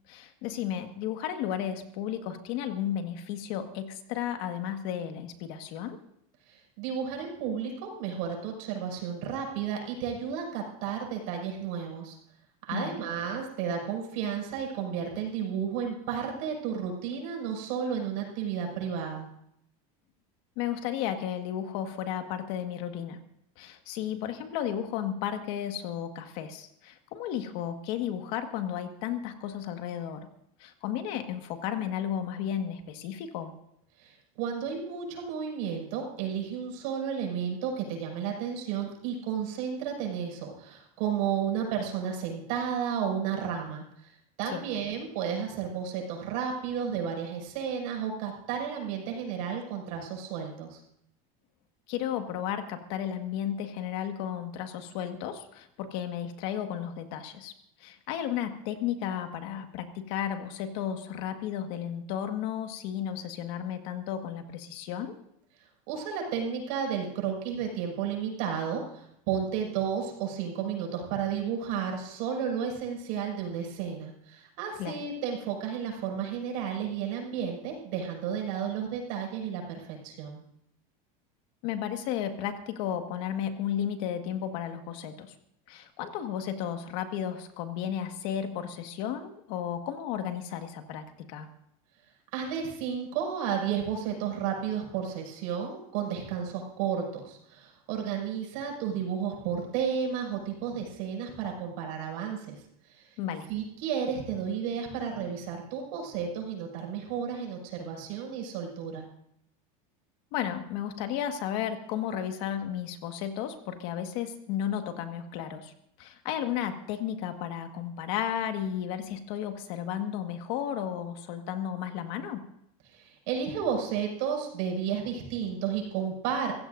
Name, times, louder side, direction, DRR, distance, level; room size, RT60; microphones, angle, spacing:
voice 1, 0.1-6.0 12.7-13.0 20.6-23.2 23.6-30.3 30.6-33.5 44.5-44.6 51.9-57.5 57.8-65.1 74.8-75.0 81.6-85.3 85.7-91.5 103.2-103.5 110.3-115.7 116.0-122.5, left 9 dB, 60° left, 6 dB, 1.7 m, -33 dB
voice 2, 6.5-12.2 12.7-19.3 34.0-44.1 44.4-50.8 65.9-80.4 92.3-102.6 102.9-103.1 103.5-109.1 122.9-126.5, right 7 dB, 65° right, 0 dB, 6.2 m, -32 dB
25.0 x 16.0 x 2.6 m, 0.75 s
cardioid pair, 165°, 18 cm